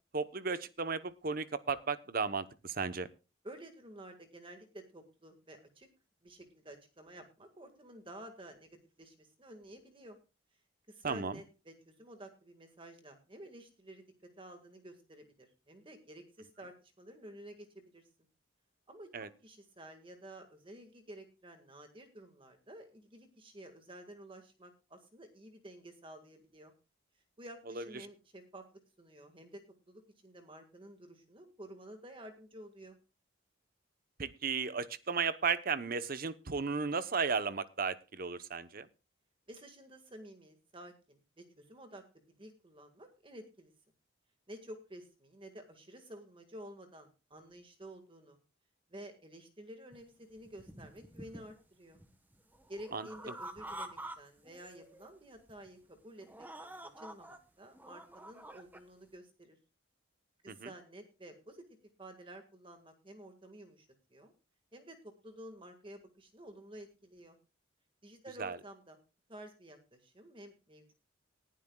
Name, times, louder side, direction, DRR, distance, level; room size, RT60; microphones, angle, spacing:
voice 1, 0.1-3.1 11.0-11.4 19.1-19.3 27.8-27.9 34.2-38.9 52.9-53.1 60.5-60.7 68.4-68.6, right 5 dB, 45° right, 14 dB, 0.9 m, -34 dB
voice 2, 3.4-5.9 6.2-8.7 9.0-10.2 10.9-18.0 18.9-26.7 27.4-28.6 29.0-29.6 29.9-33.0 39.5-42.0 42.4-43.7 44.5-48.4 48.9-52.0 52.7-59.6 60.4-61.6 62.0-64.3 64.7-67.4 68.0-69.0 69.3-70.9, right 1 dB, 25° right, 6 dB, 1.8 m, -52 dB
sound 1, 49.9-50.0 50.5-51.6 51.9-54.2 54.4-55.1 55.5-55.7 56.2-57.4 57.7-58.8, right 1 dB, 10° right, 1.2 m, -48 dB
19.5 x 11.0 x 2.3 m, 0.30 s
head